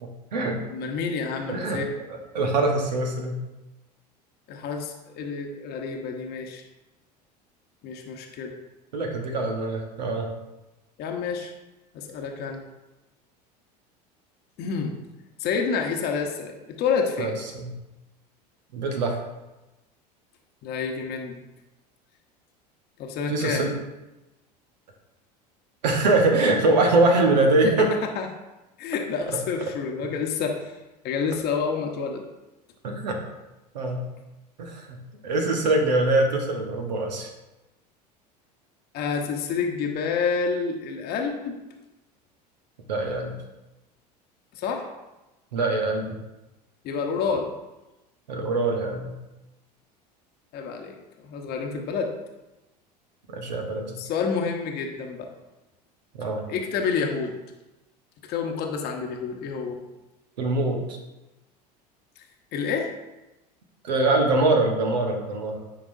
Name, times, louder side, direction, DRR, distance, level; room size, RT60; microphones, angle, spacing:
voice 1, 0.0-0.6 1.5-1.8 2.1-3.4 8.9-10.3 17.2-17.7 18.7-19.2 23.3-23.7 25.8-27.9 29.3-29.4 32.8-33.2 33.7-34.0 34.6-37.3 42.9-43.4 45.5-46.1 48.3-49.1 53.3-54.0 56.1-56.4 60.4-61.0 63.8-65.6, right 2 dB, 85° right, 2 dB, 1.2 m, -23 dB
voice 2, 0.7-1.9 4.5-6.6 7.8-8.5 11.0-11.5 11.9-12.6 14.6-14.9 15.4-17.4 20.6-21.4 23.0-23.7 27.6-27.7 28.2-28.3 28.8-30.7 31.0-32.2 38.9-41.6 44.5-44.9 46.8-47.5 50.5-52.1 54.0-55.3 56.5-57.4 58.3-59.8 62.5-62.9, left 5 dB, 50° left, 2 dB, 1.0 m, -28 dB
10.0 x 3.9 x 2.7 m, 1.0 s
hypercardioid pair, 80°, 21 cm